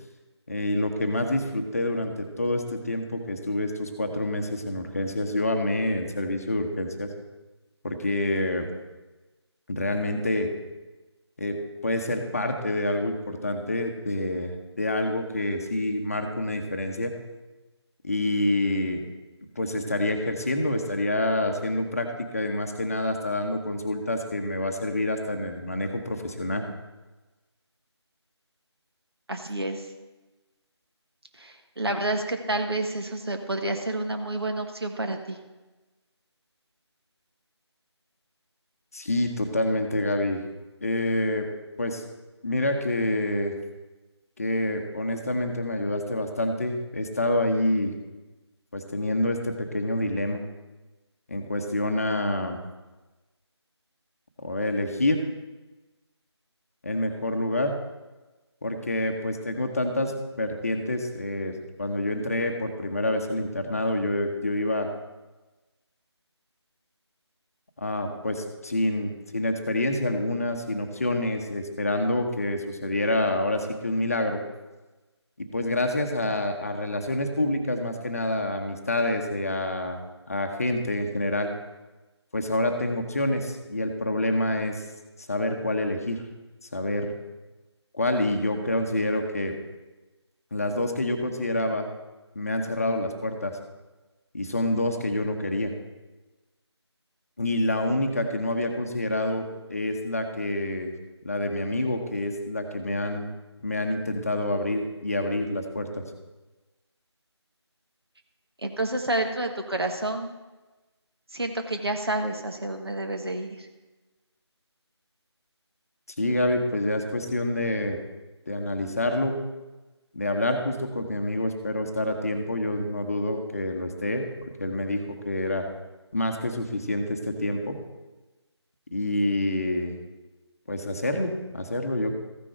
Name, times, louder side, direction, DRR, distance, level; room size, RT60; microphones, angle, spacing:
voice 1, 0.5-7.1 7.8-8.7 9.7-10.5 11.4-11.6 11.8-17.1 18.0-19.0 19.6-22.1 22.3-26.6 38.9-40.4 40.8-41.5 41.8-42.0 42.4-43.5 44.4-47.9 48.7-50.4 51.3-52.6 54.4-55.3 56.8-57.7 58.6-64.9 67.8-74.4 75.4-81.5 82.3-84.8 85.3-86.2 86.7-87.1 87.9-89.5 90.5-91.9 92.3-93.6 94.3-95.7 97.4-100.9 101.2-103.3 103.6-106.0 116.2-118.0 118.5-119.3 120.1-125.7 126.1-127.8 128.9-130.0 130.7-132.1, left 1 dB, 30° left, 5 dB, 1.0 m, -27 dB
voice 2, 29.3-29.8 31.4-35.4 108.6-110.3 111.3-113.5, right 2 dB, 60° right, 4 dB, 1.5 m, -29 dB
14.5 x 6.1 x 4.4 m, 1.1 s
figure-of-eight pair, 165°, 15 cm